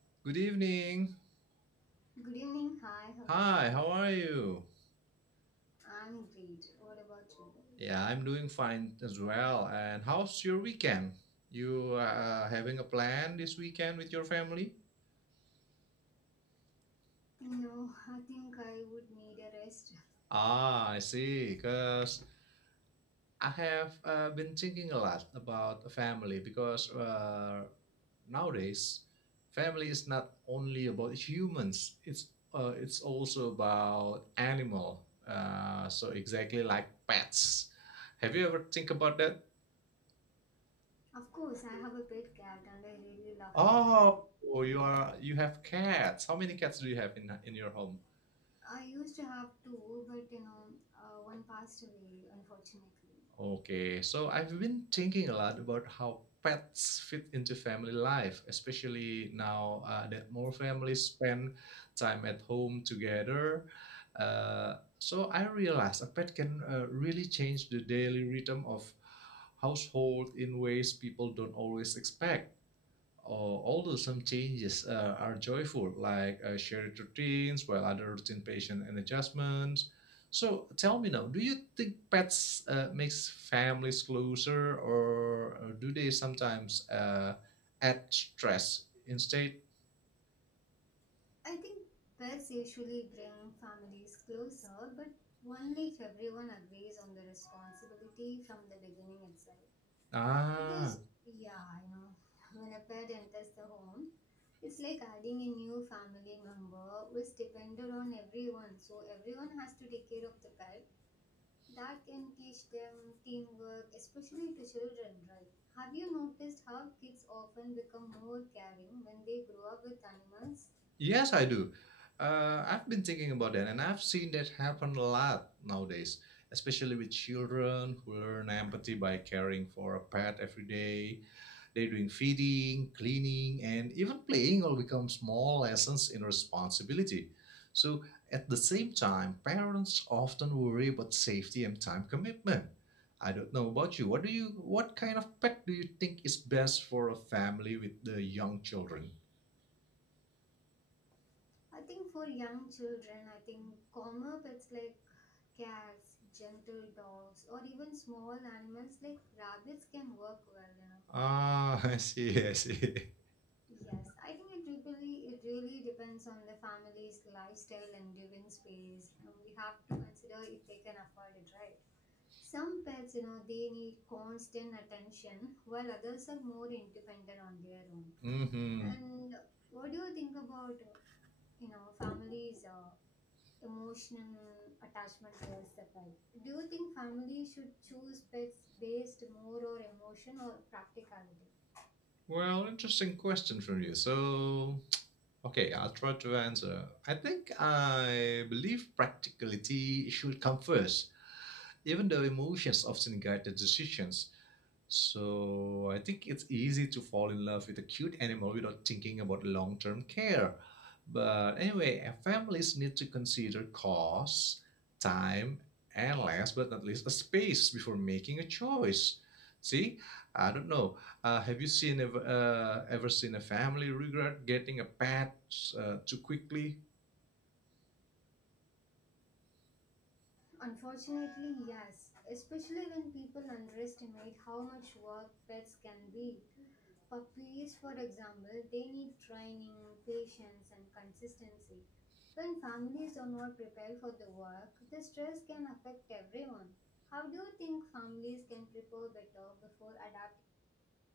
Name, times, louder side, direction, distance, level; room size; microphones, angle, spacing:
voice 1, 0.2-1.1 3.3-4.6 7.8-11.1 11.5-14.7 20.3-22.2 23.4-27.7 28.3-29.0 29.5-32.2 32.5-35.0 35.3-36.8 37.1-39.4 41.7-41.8 43.5-44.1 44.4-48.0 53.4-56.1 56.4-72.4 73.2-79.8 80.3-87.3 87.8-88.8 89.1-89.5 100.1-101.0 121.0-142.6 143.2-149.1 161.1-163.0 178.2-178.9 192.3-194.8 195.5-199.1 199.4-204.2 204.9-214.5 215.0-215.6 215.9-226.7, right 4 dB, 55° right, 0.4 m, -35 dB
voice 2, 2.2-3.8 5.8-7.9 17.4-20.0 41.1-44.2 48.6-53.3 91.4-91.9 92.2-95.2 95.4-99.7 100.6-101.0 101.3-104.1 104.6-110.8 111.7-120.6 151.7-161.0 163.7-171.8 172.4-178.1 178.8-181.0 181.6-183.0 183.6-191.5 191.7-191.9 230.5-241.8 242.4-246.7 247.1-250.4, left 2 dB, 15° left, 0.4 m, -48 dB
4.8 x 2.5 x 2.6 m
head